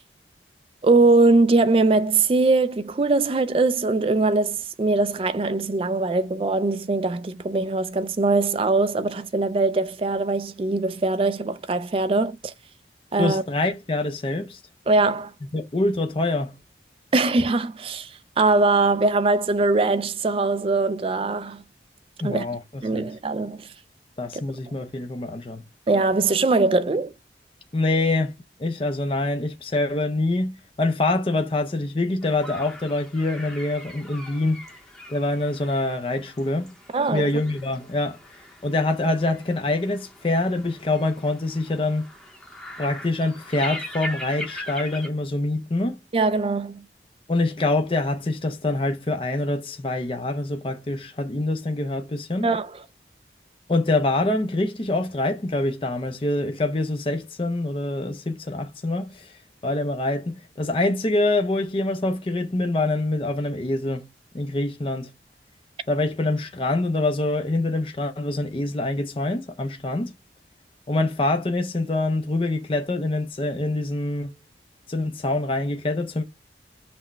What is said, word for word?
Und die hat mir immer erzählt, wie cool das halt ist. Und irgendwann ist mir das Reiten halt ein bisschen langweilig geworden. Deswegen dachte ich, probiere ich mal was ganz Neues aus. Aber trotzdem in der Welt der Pferde, weil ich liebe Pferde. Ich habe auch drei Pferde. Du Äh, hast drei Pferde selbst. ja, Das ist ja ultra teuer. ja. Aber wir haben halt so eine Ranch zu Hause und da haben wir halt Wow, das ist keine echt. Pferde. Das muss ich mir auf jeden Fall mal anschauen. Ja, bist du schon mal geritten? Nee, ich, also nein, ich selber nie. Mein Vater war tatsächlich wirklich, der war da auch, der war hier in der Nähe in, in Wien. Der war in so einer Reitschule, wie Ah, er cool. jünger war, ja. Und er hatte, also er hatte kein eigenes Pferd, aber ich glaube, man konnte sich ja dann praktisch ein Pferd vom Reitstall dann immer so mieten. Ja, genau. Und ich glaube, der hat sich das dann halt für ein oder zwei Jahre so praktisch, hat ihm das dann gehört bisschen. Ja. Und der war dann richtig oft reiten, glaube ich, damals. Wir, ich glaube, wir so sechzehn oder siebzehn, achtzehn war, war der immer reiten. Das Einzige, wo ich jemals drauf geritten bin, war dann mit auf einem Esel in Griechenland. Da war ich bei einem Strand und da war so hinter dem Strand war so ein Esel eingezäunt am Strand. Und mein Vater und ich sind dann drüber geklettert, in den, Z- in diesen, zu dem Zaun reingeklettert, zum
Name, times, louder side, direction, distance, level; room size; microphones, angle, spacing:
voice 1, 0.8-12.5 13.1-13.4 14.9-15.3 17.1-21.6 22.2-22.4 22.8-23.7 24.3-24.4 25.9-27.1 36.9-37.3 46.1-46.9 52.4-52.8, right 3 dB, 30° right, 0.3 m, -21 dB
voice 2, 13.2-14.6 15.4-16.6 22.2-23.1 24.2-25.6 27.7-34.6 35.1-36.7 37.1-38.2 38.6-42.1 42.8-46.0 47.3-52.5 53.7-59.4 59.6-64.0 64.3-65.1 65.9-70.1 70.9-74.4 74.9-76.2, left 2 dB, 30° left, 0.5 m, -25 dB
sound 1, 32.2-45.1, left 1 dB, 5° left, 0.8 m, -40 dB
5.8 x 2.2 x 4.1 m
head